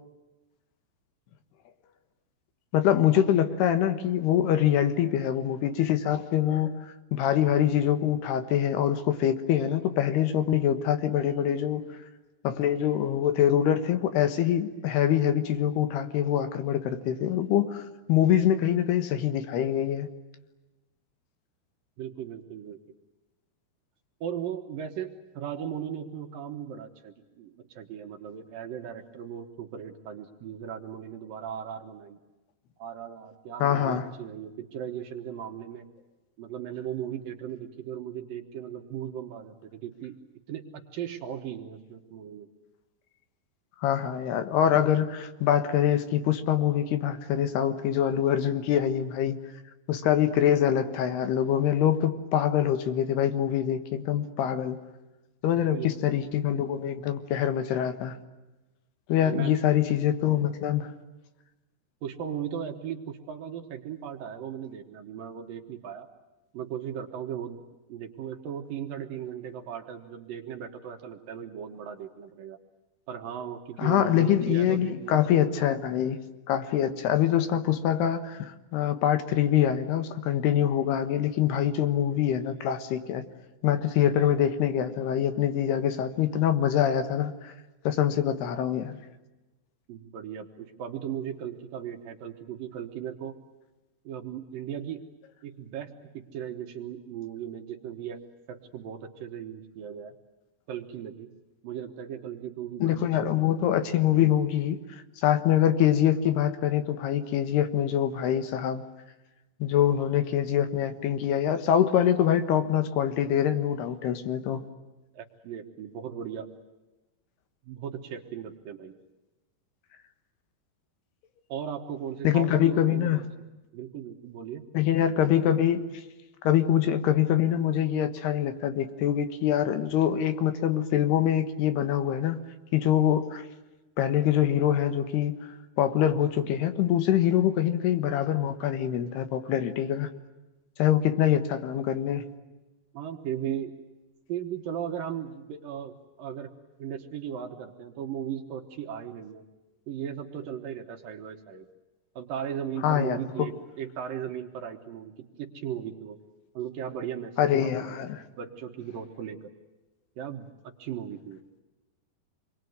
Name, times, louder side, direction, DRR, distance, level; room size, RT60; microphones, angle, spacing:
voice 1, 2.7-11.8 12.4-17.8 18.1-20.1 33.6-34.1 43.8-49.4 49.9-54.8 55.4-58.2 59.1-60.9 73.8-83.3 83.6-87.5 87.8-88.9 102.8-104.8 105.2-108.8 109.6-114.6 122.2-123.2 124.7-125.9 126.4-132.4 132.7-133.5 134.0-135.5 135.8-140.1 140.8-142.3 152.8-153.5 157.4-158.2, left 10 dB, 85° left, 9 dB, 3.5 m, -24 dB
voice 2, 22.0-22.8 24.2-32.2 32.8-35.9 36.4-40.1 40.5-42.5 55.6-55.9 59.2-59.7 62.0-66.1 66.5-67.6 67.9-72.6 73.1-75.5 89.9-93.3 94.0-95.0 95.4-98.2 98.5-100.2 100.7-101.3 101.6-103.9 115.1-116.5 117.6-118.9 121.5-123.3 123.7-124.7 142.9-143.7 144.3-146.5 146.8-149.4 149.9-151.7 152.2-155.1 155.4-156.2 156.5-159.4 160.2-160.5 160.8-161.4, right 9 dB, 65° right, 4 dB, 2.9 m, -37 dB
28.0 x 22.0 x 9.4 m, 1.1 s
omnidirectional pair, 4.5 m